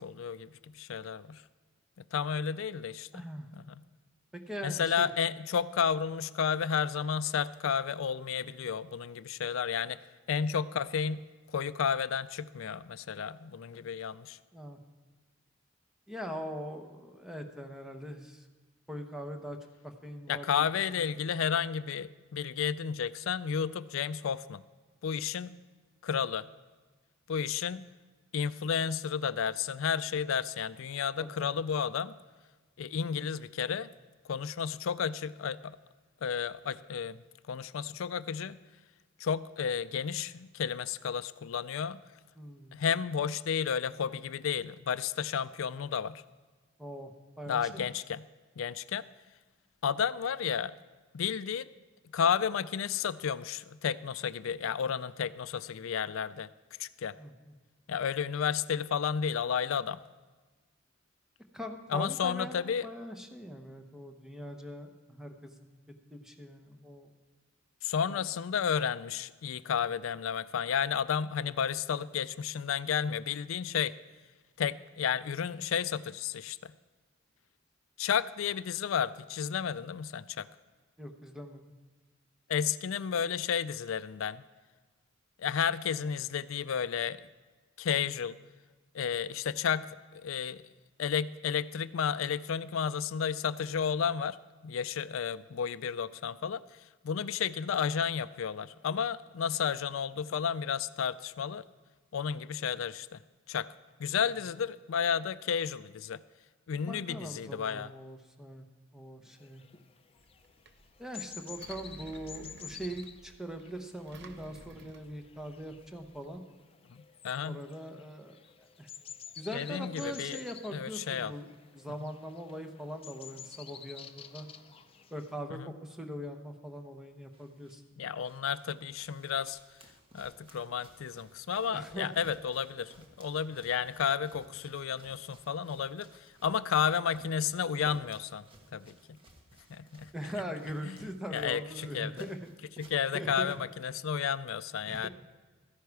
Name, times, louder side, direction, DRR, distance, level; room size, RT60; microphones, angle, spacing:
voice 1, 0.0-1.4 2.1-3.3 3.5-3.8 4.6-10.0 10.3-11.2 11.5-14.4 20.3-24.6 25.0-25.6 26.0-26.5 27.3-27.9 28.3-32.2 32.8-33.9 34.3-35.8 36.2-37.2 37.5-38.6 39.2-42.0 42.7-46.2 47.5-48.3 48.6-49.1 49.8-50.7 51.1-51.7 52.1-56.5 56.8-57.2 57.9-60.0 61.9-62.9 67.8-73.9 74.6-76.7 78.0-80.5 82.5-84.4 85.4-87.3 87.8-88.4 88.9-90.6 91.0-94.4 94.6-101.6 102.1-103.2 103.5-103.7 104.0-106.2 106.7-107.9 116.9-117.6 119.5-120.4 120.7-121.3 125.5-125.7 128.0-129.6 130.1-138.4 138.7-139.2 139.7-140.1 140.8-142.3 142.8-145.1, left 7 dB, 80° left, 16 dB, 0.4 m, -32 dB
voice 2, 3.1-3.5 4.3-5.1 14.5-14.8 16.1-18.4 18.9-19.6 19.8-20.7 31.2-31.6 42.4-42.8 46.8-47.1 47.4-47.8 57.2-57.5 61.5-65.7 66.1-67.1 68.1-68.2 81.0-81.7 104.1-104.3 106.9-108.7 108.9-109.6 111.0-116.4 117.4-118.4 118.8-118.9 119.4-121.5 121.7-124.5 125.1-127.8 131.7-132.1 134.3-134.5 140.1-142.4 143.1-143.6 144.9-145.1, equal, ahead, 5 dB, 0.9 m, -42 dB
sound 1, 109.3-125.3, left 8 dB, 30° left, 0.5 m, -50 dB
Engine, 110.2-116.3, right 2 dB, 55° right, 0.8 m, -54 dB
sound 2, 127.1-144.1, right 1 dB, 25° right, 1.3 m, -59 dB
13.5 x 10.0 x 4.7 m, 1.3 s
head